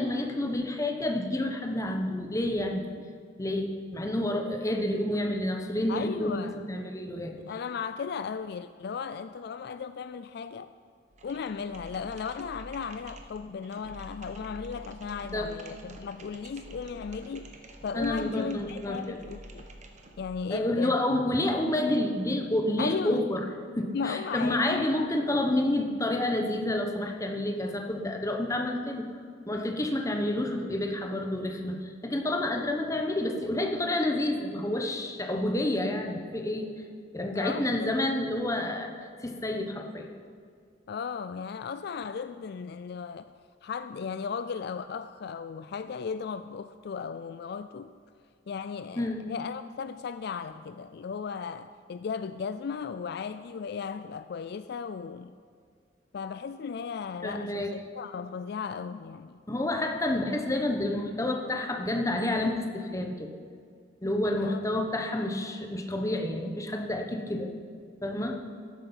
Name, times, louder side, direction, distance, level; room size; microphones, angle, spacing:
voice 1, 0.0-2.9 3.4-7.4 15.3-15.5 17.9-19.2 20.5-23.4 23.8-29.1 29.4-36.7 37.1-38.9 39.2-40.1 49.0-49.2 57.2-57.7 59.5-63.4 64.0-67.5 68.0-68.4, left 1 dB, 15° left, 1.2 m, -29 dB
voice 2, 5.9-6.6 7.5-10.7 11.2-17.5 17.8-19.6 20.2-21.0 22.8-23.2 23.9-24.9 37.3-37.9 40.9-47.9 48.5-55.3 56.1-59.4 64.4-64.6, left 6 dB, 55° left, 0.3 m, -36 dB
sound 1, 11.1-20.4, right 1 dB, 40° right, 1.2 m, -47 dB
13.5 x 11.0 x 5.8 m
head